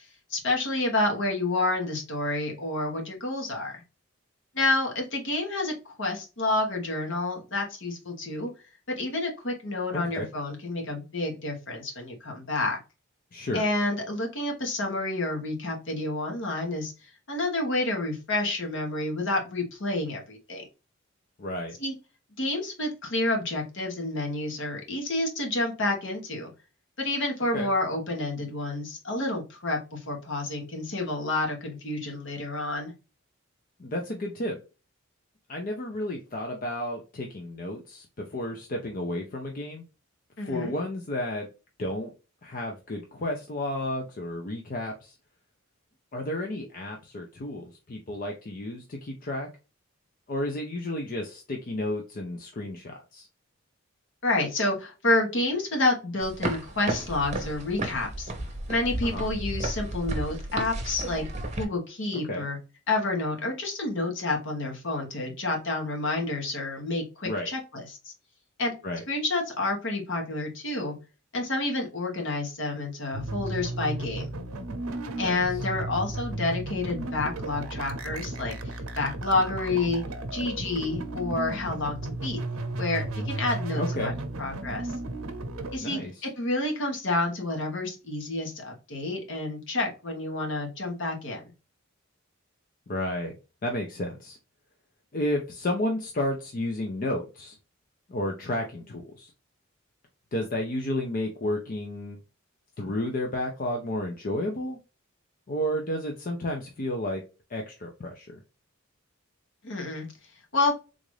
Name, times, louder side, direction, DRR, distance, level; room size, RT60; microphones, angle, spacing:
voice 1, 0.3-3.8 4.5-8.5 9.0-12.8 13.5-20.6 21.8-21.9 22.4-26.5 27.0-32.9 40.4-40.7 54.2-58.3 58.7-61.2 61.5-62.6 62.9-68.1 68.6-68.7 69.1-71.0 71.3-74.3 75.2-80.0 80.3-82.4 82.8-84.1 84.4-84.9 85.7-91.5 109.6-110.1 110.5-110.7, left 2 dB, 60° left, 1 dB, 1.2 m, -29 dB
voice 2, 9.9-10.3 13.3-13.6 21.4-21.8 27.5-27.7 33.8-34.6 35.5-39.8 40.5-41.5 41.8-42.1 42.4-45.1 46.1-49.5 50.3-53.3 59.0-59.2 62.3-62.5 67.2-67.5 68.8-69.0 75.2-75.4 83.7-84.2 85.8-86.1 92.9-93.3 93.6-94.4 95.1-97.6 98.1-99.3 100.3-102.2 102.8-104.8 105.5-107.2 107.5-108.4, left 1 dB, 40° left, 2 dB, 0.5 m, -32 dB
sound 1, 56.2-61.6, right 1 dB, 35° right, 0.8 m, -33 dB
sound 2, 73.1-85.8, right 2 dB, 85° right, 0.6 m, -34 dB
3.8 x 2.5 x 3.1 m, 0.30 s
head